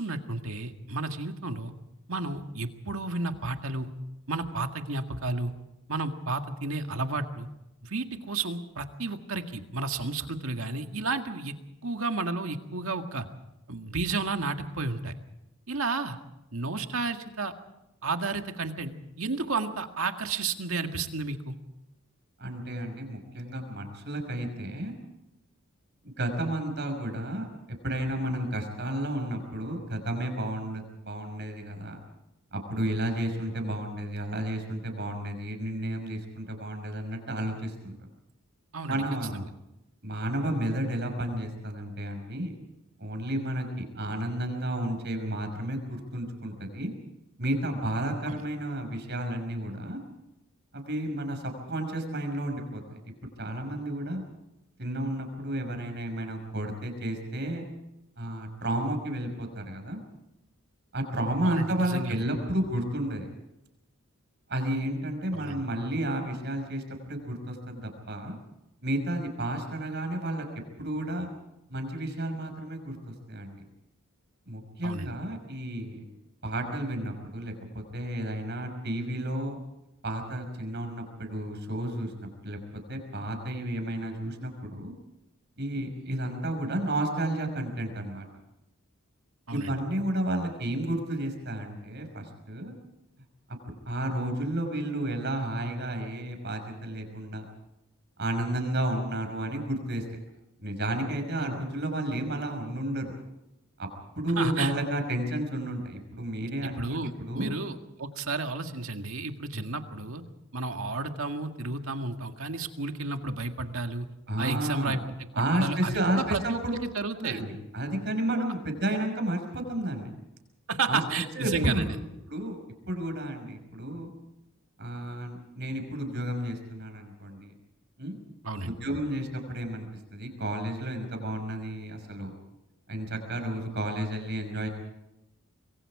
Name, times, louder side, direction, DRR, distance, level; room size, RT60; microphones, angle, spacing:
voice 1, 0.0-1.7 2.1-3.9 4.3-5.5 5.9-7.5 7.8-11.5 11.8-13.3 13.7-15.1 15.7-16.2 16.5-17.5 18.0-21.6 38.7-39.0 39.3-39.5 48.3-48.4 61.4-62.2 65.3-65.6 74.8-75.1 89.5-89.7 101.4-101.6 104.4-104.7 106.6-110.2 110.5-114.1 114.4-115.0 115.3-117.4 120.7-122.0 128.4-128.7, right 3 dB, 80° right, 6 dB, 1.9 m, -32 dB
voice 2, 22.4-24.9 26.0-27.5 27.8-32.0 32.5-38.0 38.9-39.4 40.0-42.5 43.0-46.9 47.4-50.0 50.7-53.0 53.4-54.2 54.8-57.7 58.2-60.0 60.9-63.3 64.5-68.4 68.8-70.5 70.8-71.3 71.7-73.6 74.5-76.0 76.4-79.6 80.0-82.6 82.9-84.9 85.6-88.3 89.5-92.7 93.9-97.4 98.2-100.0 100.6-103.1 103.8-103.9 104.1-107.6 109.5-109.7 114.3-115.0 115.4-116.8 117.2-120.1 120.9-121.0 121.3-121.9 122.3-122.6 122.9-124.1 124.8-127.5 128.0-128.2 128.6-132.3 132.9-134.7, right 1 dB, 55° right, 5 dB, 5.9 m, -32 dB
26.5 x 22.5 x 4.9 m, 0.90 s
head